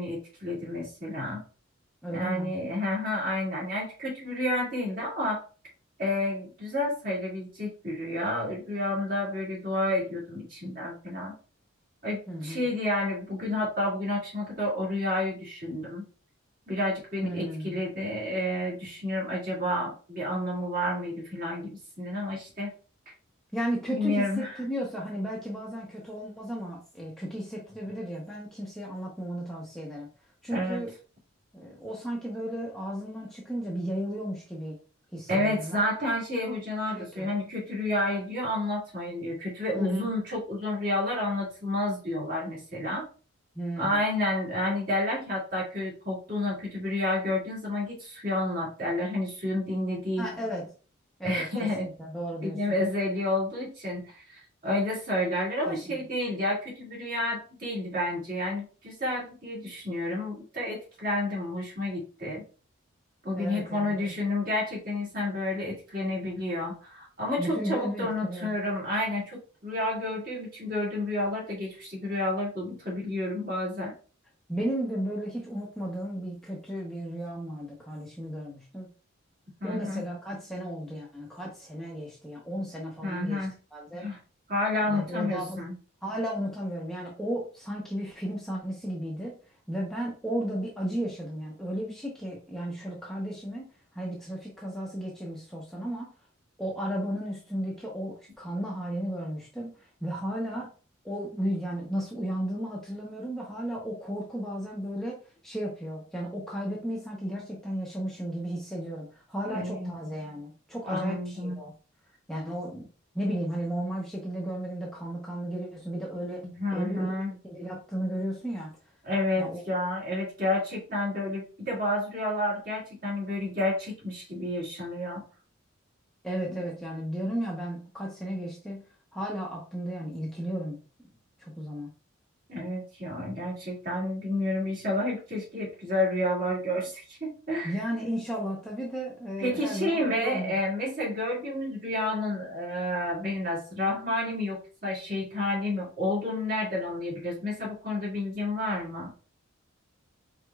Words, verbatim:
etkiledi mesela. Öyle Yani hı hı, aynen. Yani kötü bir rüya değildi ama e, güzel sayılabilecek bir rüya. Rüyamda böyle dua ediyordum içimden falan. Ay, Hı hı. şeydi yani bugün hatta bugün akşama kadar o rüyayı düşündüm. Birazcık beni Hımm. etkiledi. E, düşünüyorum acaba bir anlamı var mıydı falan gibisinden ama işte Yani kötü bilmiyorum. hissettiriyorsa hani belki bazen kötü olmaz ama e, kötü hissettirebilir ya ben kimseye anlatmamanı tavsiye ederim. Çünkü Evet. e, o sanki böyle ağzından çıkınca bir yayılıyormuş gibi Evet hissediyorum ben. zaten şey hocalar da söylüyor. Kötü. Hani kötü rüyayı diyor anlatmayın diyor. Kötü ve Hı hı. uzun çok uzun rüyalar anlatılmaz diyorlar mesela. Hmm. Aynen hani derler ki hatta kö korktuğun kötü bir rüya gördüğün zaman git suyu anlat derler. Hani suyun Ha, dinlediği evet. Evet, kesinlikle doğru dinleme diyorsun. özelliği olduğu için öyle söylerler ama şey Kesin. değil ya kötü bir rüya değildi bence. Yani güzeldi diye düşünüyorum. Da etkilendim, hoşuma gitti. Bugün Evet hep onu yani düşündüm. Gerçekten insan böyle etkilenebiliyor. Ama çok çabuk düşüncelerini da etkiliyor. unutuyorum. Aynen çok rüya gördüğüm için gördüğüm rüyalar da geçmişteki rüyaları da unutabiliyorum bazen. Benim de böyle hiç unutmadığım bir kötü bir rüyam vardı. Kardeşimi görmüştüm. Hı Bu hı, mesela kaç sene oldu yani. Kaç sene geçti ya. on sene hı falan hı. geçti herhalde. Hala Ve böyle daha unutamıyorsun. hala unutamıyorum. Yani o sanki bir film sahnesi gibiydi. Ve ben orada bir acı yaşadım yani. Öyle bir şey ki yani şöyle kardeşimi hani bir trafik kazası geçirmiş sorsan ama o arabanın üstündeki o kanlı halini görmüştüm. Ve hala o yani nasıl uyandığımı hatırlamıyorum ve hala o korku bazen böyle şey yapıyor. Yani o kaybetmeyi sanki gerçekten yaşamışım gibi hissediyorum. Hala çok Ay, taze yani. Çok acayip bir şeydi anladım. o. Yani o ne bileyim hani normal bir şekilde görmediğinde kanlı kanlı geliyorsun. Bir de öyle Hı ölü hı. şekilde yattığını görüyorsun ya. Ya Evet o ya, evet gerçekten de öyle. Bir de bazı rüyalar gerçekten böyle gerçekmiş gibi yaşanıyor. evet evet yani diyorum ya ben kaç sene geçti hala aklımda yani irkiliyorum çok o zaman. Evet ya gerçekten bilmiyorum inşallah hep keşke hep güzel rüyalar görsek. Yani inşallah tabii de e, Peki her şey zaman mi öyle olmuyor. e, mesela gördüğümüz rüyanın e, benim nasıl rahmani mi yoksa şeytani mi olduğunu nereden anlayabiliriz? Mesela bu konuda bilgin var mı?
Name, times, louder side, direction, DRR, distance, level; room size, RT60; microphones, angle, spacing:
voice 1, 0.0-1.4 2.1-5.4 6.0-11.3 12.0-16.0 16.7-22.7 23.9-24.6 30.5-30.8 35.3-43.1 43.8-50.2 51.2-51.9 52.4-62.4 63.2-73.9 79.6-80.0 83.0-83.5 84.0-84.2 84.5-85.7 109.5-109.9 110.9-111.6 116.4-117.4 119.0-125.2 132.5-137.7 139.4-149.1, left 1 dB, 40° right, -3 dB, 2.0 m, -30 dB
voice 2, 2.0-2.5 12.3-12.6 17.2-17.8 23.5-30.1 30.4-30.9 31.5-34.8 35.1-35.8 36.9-37.3 39.7-40.1 43.6-44.0 50.2-50.7 51.2-52.8 55.6-56.0 63.3-64.1 67.4-68.5 74.5-78.9 79.6-84.1 84.9-85.6 86.0-89.3 89.7-93.7 93.9-96.1 96.6-100.7 101.0-111.7 112.3-112.9 113.1-116.4 116.7-117.1 117.4-118.7 119.4-119.6 126.2-128.8 129.1-130.8 131.4-131.9 137.6-140.5, equal, ahead, -3 dB, 0.7 m, -34 dB
4.9 x 4.3 x 2.3 m, 0.37 s
head